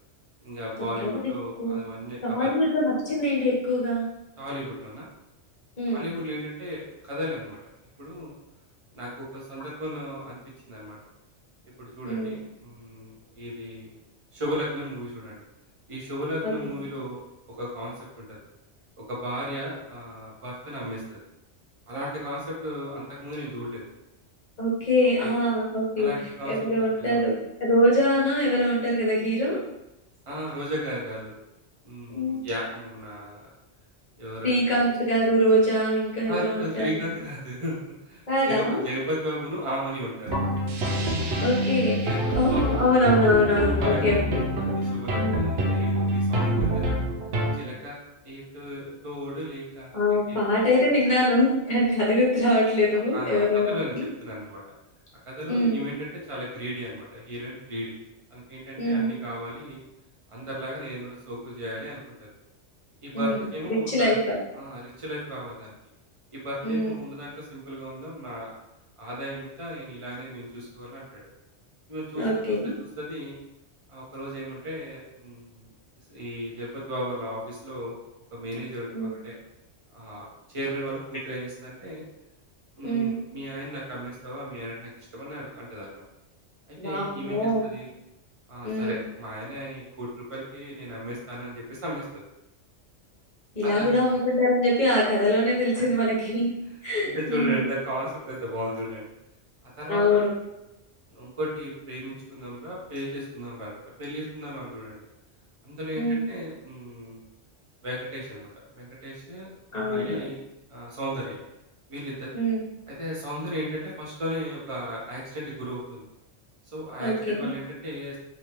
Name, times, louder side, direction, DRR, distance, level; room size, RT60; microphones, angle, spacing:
voice 1, 0.4-2.5 4.4-5.1 5.9-7.6 8.0-8.3 8.9-10.4 10.6-11.0 11.8-13.9 14.3-15.4 15.9-18.4 19.1-21.2 21.9-23.8 25.2-25.3 26.0-26.5 27.0-27.2 30.3-31.3 31.8-33.4 34.2-34.8 36.3-37.8 38.0-40.4 42.1-42.7 43.3-43.4 43.7-47.0 47.6-50.0 50.3-50.4 53.1-53.9 54.2-54.6 55.3-57.9 58.3-59.8 60.3-62.3 63.0-64.2 64.5-65.7 66.3-68.5 69.0-71.2 71.9-72.6 73.0-73.4 73.9-75.7 76.1-77.9 78.3-79.4 79.9-80.3 80.5-82.0 82.8-86.0 86.7-87.9 88.5-92.0 93.6-94.0 95.7-95.8 97.0-99.1 99.8-100.2 101.1-103.7 104.0-105.0 105.6-107.2 107.8-110.4 110.7-111.4 111.9-112.3 112.9-116.1 116.7-118.2, equal, 30° right, -5 dB, 0.9 m, -35 dB
voice 2, 1.0-1.3 1.6-1.8 2.2-4.0 5.8-6.0 12.0-12.4 16.4-16.5 24.6-26.1 26.4-27.3 27.6-29.6 32.1-32.4 34.4-37.1 38.3-38.8 41.4-44.2 45.1-45.5 49.9-54.1 55.5-55.8 58.8-59.1 63.1-63.4 63.9-64.4 66.6-66.9 72.1-72.7 78.9-79.1 82.8-83.2 86.8-87.6 88.6-89.0 93.5-96.5 96.8-97.6 99.9-100.3 105.9-106.2 109.7-110.2 112.3-112.6 117.0-117.5, left 1 dB, 40° left, -6 dB, 1.2 m, -23 dB
sound 1, 40.3-47.5, equal, 65° right, 0.9 m, -26 dB
3.2 x 2.8 x 2.9 m, 0.89 s
omnidirectional pair, 1.2 m